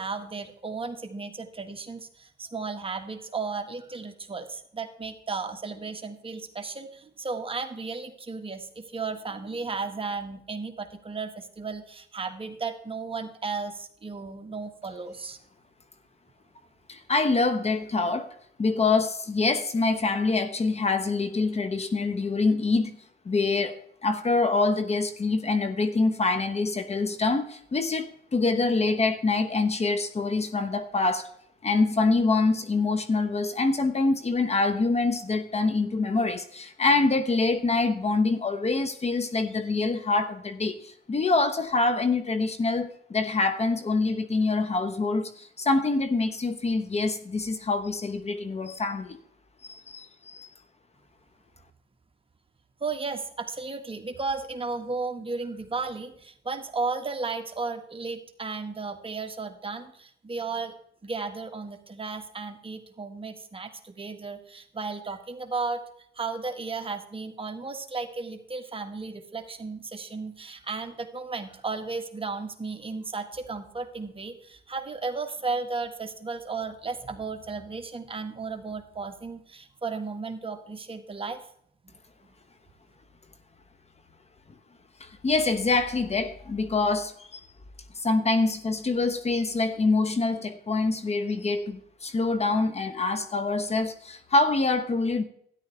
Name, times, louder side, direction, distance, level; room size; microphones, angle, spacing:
voice 1, 0.0-15.4 52.8-60.7 61.0-65.8 66.1-81.5, right 4 dB, 25° right, 1.7 m, -34 dB
voice 2, 16.9-18.3 18.6-22.9 23.2-23.8 24.0-31.3 31.6-49.2 49.6-50.5 85.0-87.4 87.9-95.2, left 3 dB, 30° left, 1.1 m, -25 dB
13.0 x 10.5 x 3.4 m
cardioid pair, 90°, 20 cm